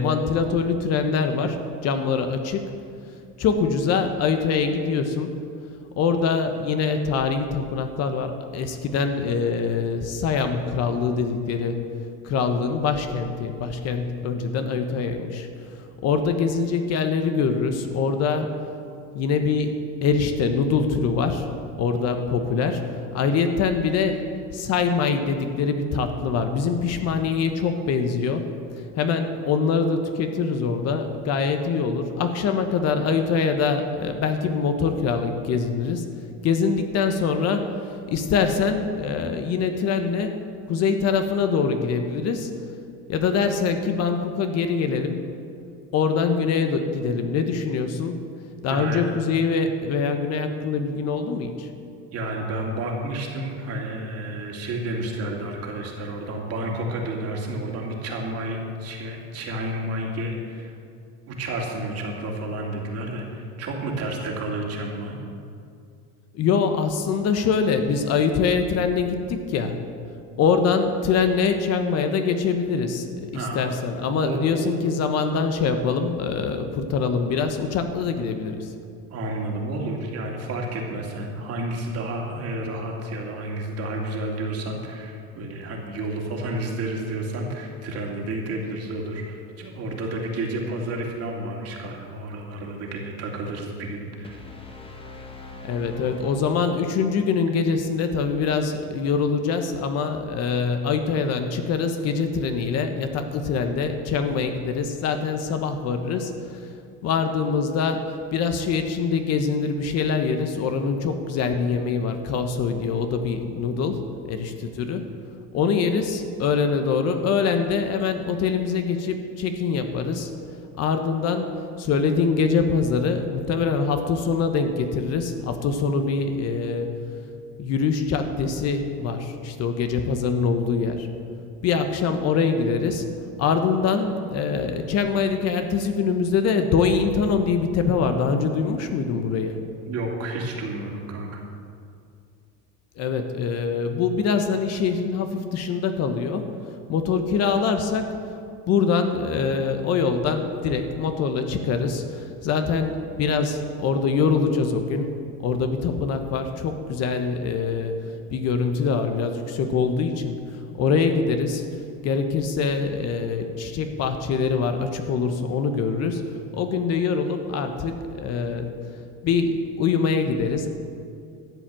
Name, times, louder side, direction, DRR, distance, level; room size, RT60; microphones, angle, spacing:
voice 1, 0.0-2.7 3.4-5.4 6.0-11.8 12.2-15.5 16.0-18.5 19.1-21.5 21.8-22.8 23.1-24.2 24.5-28.5 29.0-36.1 36.4-42.5 43.1-45.3 45.9-48.3 48.6-51.7 66.3-69.8 70.4-78.7 95.6-106.7 107.0-114.0 114.3-115.0 115.5-120.3 120.8-126.9 127.6-131.1 131.6-133.0 133.4-139.6 143.0-146.5 146.9-148.2 148.7-155.1 155.4-158.0 158.3-160.4 160.8-161.6 162.0-166.2 166.5-168.7 169.2-170.7, left 5 dB, 50° left, 7 dB, 1.2 m, -24 dB
voice 2, 48.7-49.1 52.1-60.7 61.3-65.2 70.3-70.4 73.3-73.7 74.1-74.7 79.1-94.4 139.9-141.4, right 1 dB, 50° right, 0 dB, 2.7 m, -31 dB
sound 1, 94.2-97.2, left 1 dB, 15° left, 1.5 m, -42 dB
13.0 x 7.6 x 7.7 m, 2.4 s
supercardioid pair, 125°, 32 cm